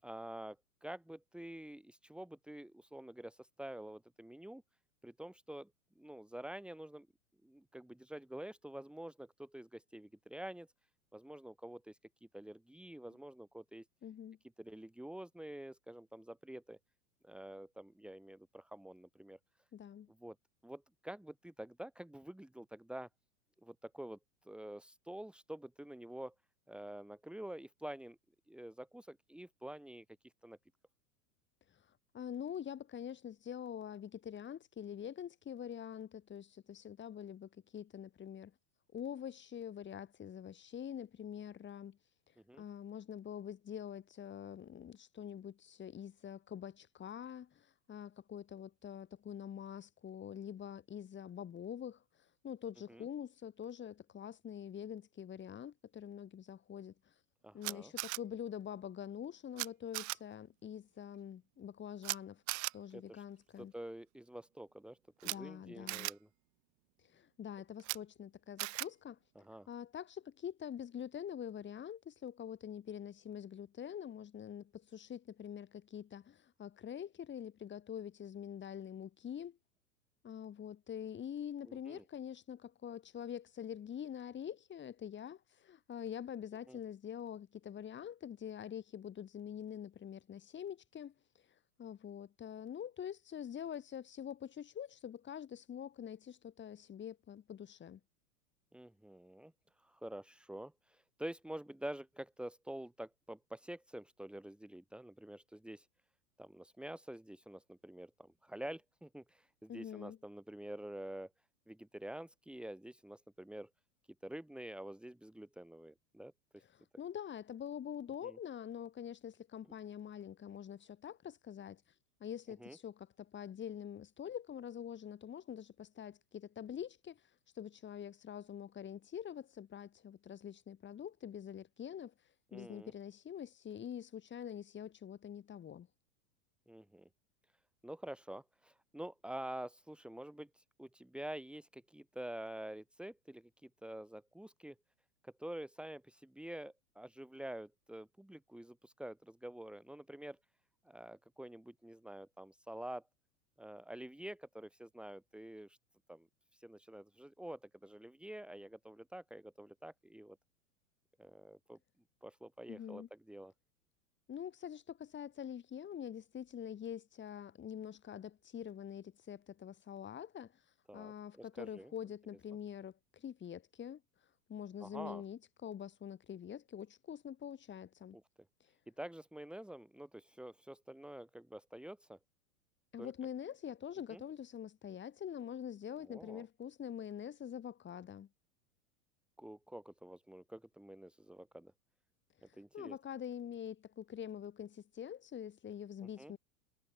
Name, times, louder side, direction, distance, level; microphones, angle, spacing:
voice 1, 0.0-4.6 5.0-5.7 6.0-7.1 7.4-10.7 11.1-13.9 14.6-16.8 17.2-19.4 20.2-20.4 20.6-23.1 23.6-26.3 26.7-28.2 28.5-30.6 42.5-42.6 52.9-53.1 57.4-57.9 62.9-63.2 63.6-66.3 69.4-69.7 81.7-82.0 86.7-86.8 98.7-99.5 99.8-105.9 106.4-111.3 111.7-113.7 114.2-116.6 118.2-118.4 122.6-122.8 132.5-132.9 136.7-137.1 137.8-144.8 145.2-150.4 150.9-153.0 153.6-155.8 156.1-156.3 156.5-160.4 161.2-161.8 162.2-163.5 170.9-171.9 174.8-175.2 179.0-182.2 183.0-183.1 184.1-184.2 186.0-186.4 189.4-191.7 192.4-193.0 196.2-196.3, right 1 dB, ahead, 7.0 m, -48 dB
voice 2, 14.0-14.4 19.7-20.1 31.7-38.5 38.9-57.2 57.5-62.4 62.7-63.7 65.2-66.1 67.0-69.2 69.7-79.6 80.2-98.0 109.7-110.2 116.6-135.9 162.7-163.1 164.3-178.2 178.6-178.8 182.9-188.3 192.4-196.4, left 9 dB, 25° left, 7.5 m, -46 dB
Camera, 57.6-58.2 59.6-59.7 59.9-60.2 62.0-62.2 62.5-62.7 65.2-65.3 65.9-66.1 67.8-68.0 68.6-68.9, right 24 dB, 40° right, 2.2 m, -37 dB
hypercardioid pair, 110°, 44 cm